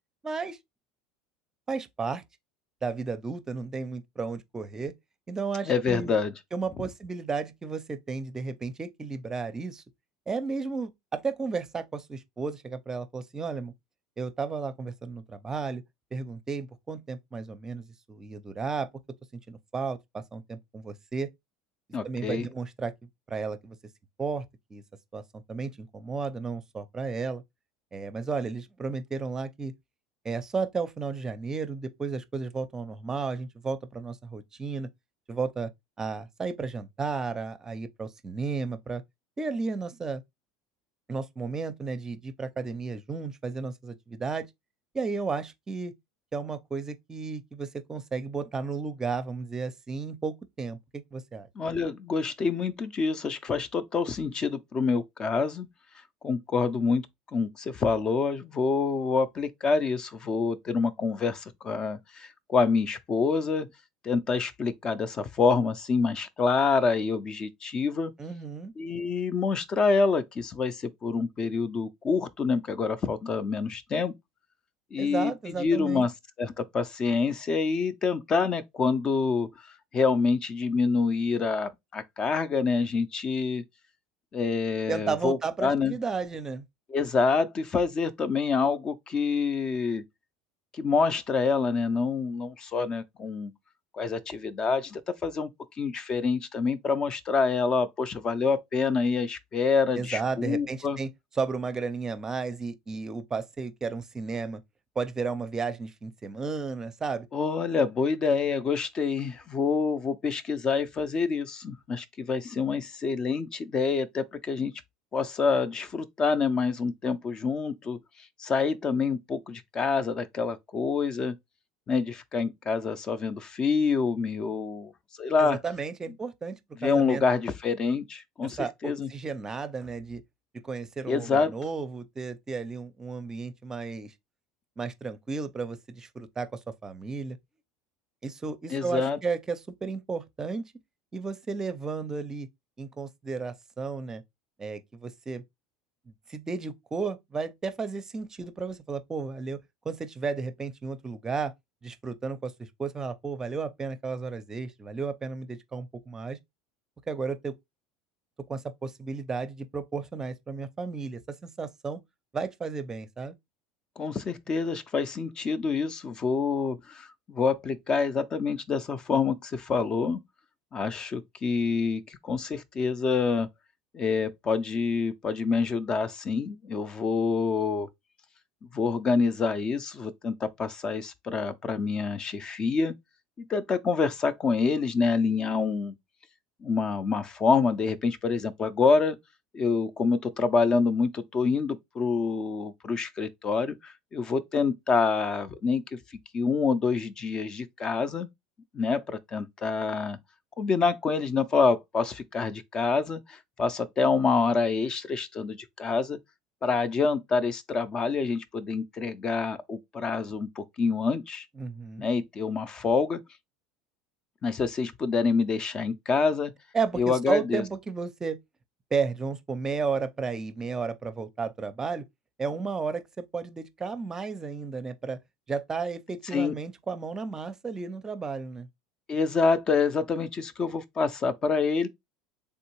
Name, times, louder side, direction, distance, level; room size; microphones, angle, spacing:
voice 1, 0.2-0.6 1.7-2.2 2.8-4.9 5.3-6.1 6.5-9.8 10.3-13.7 14.2-15.8 16.1-18.9 19.5-21.3 22.0-22.9 23.3-23.8 24.2-24.5 24.7-24.8 25.1-27.4 27.9-29.7 30.2-34.9 35.3-35.7 36.0-39.0 39.4-40.2 41.1-44.5 44.9-45.9 46.3-51.5 68.2-68.7 75.0-76.1 84.9-86.7 100.0-101.1 101.4-104.6 105.0-107.3 125.4-127.2 128.4-130.2 130.6-134.1 134.8-137.4 138.2-140.6 141.1-142.5 142.8-144.2 144.6-145.4 146.3-149.6 149.9-151.5 151.8-156.4 157.1-157.5 158.5-162.0 162.3-163.4 211.6-212.1 216.7-218.4 218.9-222.0 222.4-225.2 225.5-228.7, right 4 dB, 25° right, 0.5 m, -33 dB
voice 2, 5.7-6.3 21.9-22.5 51.6-55.7 56.2-57.0 57.3-63.7 64.0-68.1 68.8-74.1 74.9-76.1 76.4-83.6 84.3-85.9 86.9-90.0 90.7-93.5 93.9-95.5 95.8-101.0 107.3-114.7 115.1-118.0 118.4-121.3 121.9-124.9 125.2-125.6 126.8-129.1 131.1-131.5 138.7-139.2 164.0-170.2 170.7-173.5 173.9-177.9 178.7-182.9 183.4-185.9 186.6-189.2 189.5-196.0 196.3-198.3 198.7-200.2 200.6-206.2 206.6-211.5 212.0-213.2 214.4-216.5 217.0-217.6 226.3-226.5 229.1-231.9, left 4 dB, 35° left, 0.5 m, -27 dB
3.4 x 2.5 x 3.0 m
hypercardioid pair, 80°, 2 cm